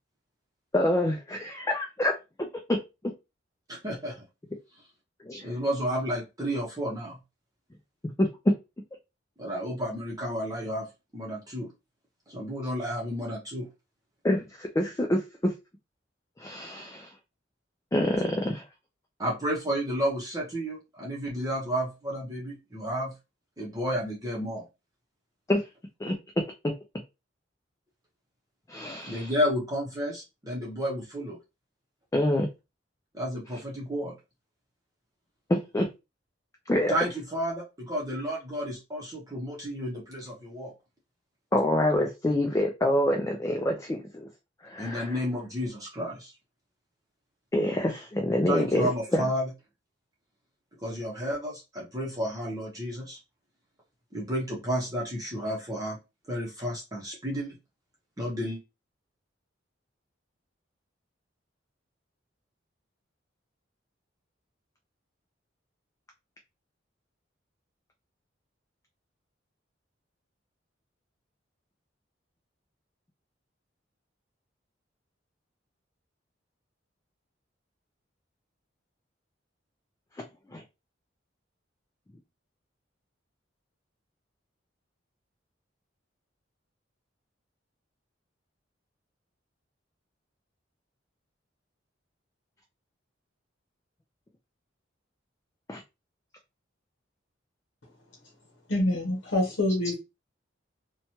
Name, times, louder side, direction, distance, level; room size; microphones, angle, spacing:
voice 1, 0.7-2.2 2.7-3.1 5.2-5.5 8.2-8.6 14.2-15.5 16.4-17.1 17.9-18.6 25.5-25.7 26.0-26.7 28.7-29.3 32.1-32.5 35.5-35.9 36.7-36.9 41.5-44.3 44.6-45.1 47.5-49.3 80.5-80.6 95.7-95.8, left 1 dB, 15° left, 0.4 m, -26 dB
voice 2, 3.7-4.2 5.4-7.2 9.4-11.7 12.3-13.7 19.2-23.1 23.6-24.6 29.0-31.4 33.1-34.1 36.9-40.7 44.8-46.3 48.5-49.5 50.8-53.2 54.1-56.0 56.3-57.5 58.2-58.6, equal, 20° right, 0.8 m, -31 dB
voice 3, 98.7-99.9, left 1 dB, 75° left, 0.9 m, -26 dB
2.9 x 2.2 x 2.8 m
head